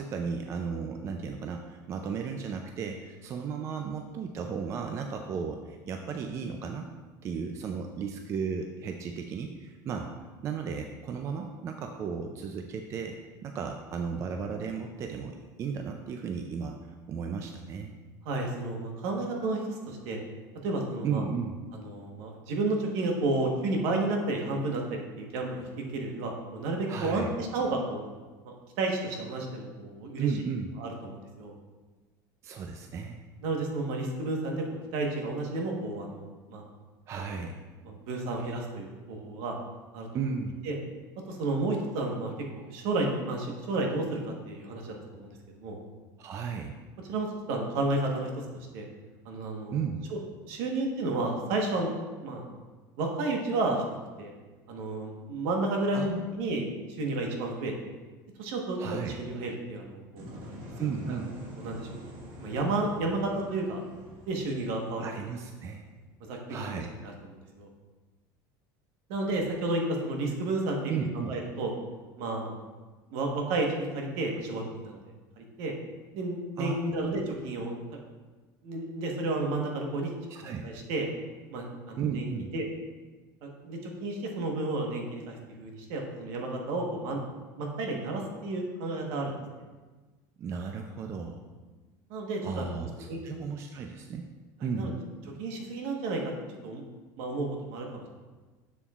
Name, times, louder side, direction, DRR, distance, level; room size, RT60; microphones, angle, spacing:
voice 1, 0.0-6.9 7.2-10.1 10.4-17.9 21.0-21.6 26.9-27.3 30.2-30.7 32.4-33.2 37.1-37.6 40.1-40.6 46.2-46.8 49.7-50.0 55.9-56.2 58.8-59.2 60.8-61.3 65.0-65.9 66.5-66.9 70.9-71.3 76.6-77.2 80.3-80.6 82.0-82.5 90.4-91.4 92.4-94.3 94.6-94.9, right 6 dB, 30° right, 4 dB, 0.4 m, -34 dB
voice 2, 18.2-20.2 20.6-21.2 21.7-28.1 28.4-30.3 30.8-31.5 33.4-34.6 34.9-36.6 37.1-37.4 37.8-39.5 39.9-40.1 40.6-40.7 41.3-44.2 44.5-45.8 47.1-48.4 48.7-48.8 49.2-49.8 50.1-50.2 50.5-51.9 52.2-52.5 53.0-53.8 54.2-54.3 54.7-56.1 56.3-56.7 57.0-57.9 58.4-60.2 61.1-61.2 61.6-62.1 62.4-63.8 64.3-65.1 66.3-66.8 67.3-67.7 69.1-71.7 72.2-72.6 73.1-75.0 75.4-75.7 76.1-77.7 78.6-80.1 80.4-81.1 81.5-82.3 82.5-82.6 83.4-87.2 87.6-89.7 92.1-92.7 93.1-93.2 94.6-94.9 95.4-96.3 96.6-96.8 97.2-98.1, right 2 dB, 70° right, 1 dB, 1.3 m, -32 dB
sound 1, 60.2-66.0, equal, 50° right, 1.6 m, -46 dB
7.1 x 6.9 x 2.4 m, 1.3 s
cardioid pair, 160°, 10 cm